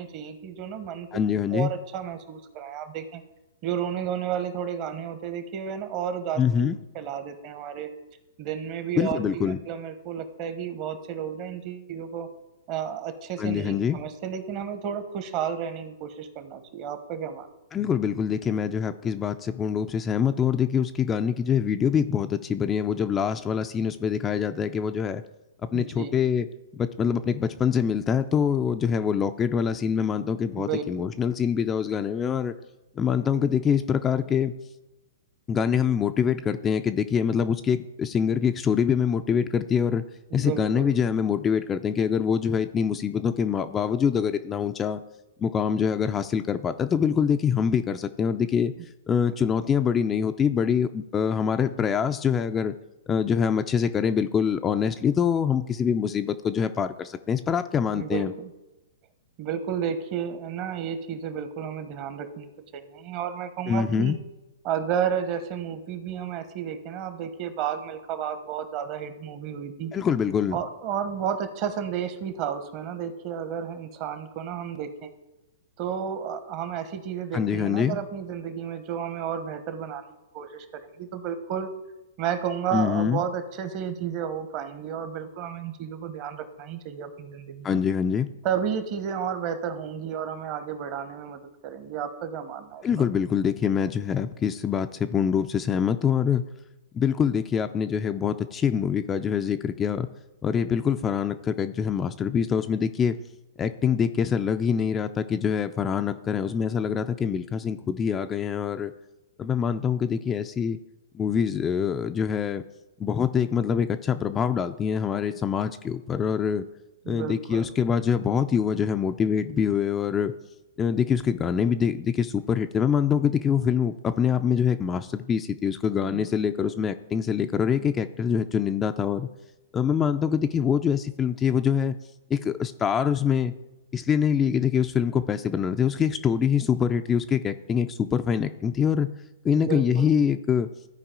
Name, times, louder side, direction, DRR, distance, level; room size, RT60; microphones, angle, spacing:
voice 1, 0.0-1.2 1.5-3.2 3.6-7.9 8.4-12.3 12.7-17.5 25.7-26.1 30.6-30.8 40.3-40.9 57.9-58.5 59.4-64.1 64.6-69.9 70.5-75.1 75.8-80.1 80.3-81.7 82.2-87.8 88.4-93.1 117.0-117.7 126.0-126.2 126.6-126.7 139.5-140.1, right 8 dB, 40° right, 10 dB, 1.0 m, -32 dB
voice 2, 1.1-1.7 6.4-6.8 9.0-9.6 13.4-14.0 17.7-25.2 25.6-26.5 26.7-32.5 33.0-34.5 35.5-40.1 40.3-45.0 45.4-48.7 49.1-52.7 53.1-58.3 63.7-64.2 69.9-70.6 77.3-78.0 82.7-83.2 87.6-88.3 92.8-96.4 96.9-100.1 100.4-103.2 103.6-108.9 109.4-110.8 111.1-112.6 113.0-116.6 117.1-120.3 120.8-129.3 129.7-132.0 132.3-133.5 133.9-139.1 139.4-140.7, left 7 dB, 20° left, 9 dB, 0.4 m, -25 dB
14.0 x 4.7 x 3.7 m, 1.0 s
hypercardioid pair, 120°, 0 cm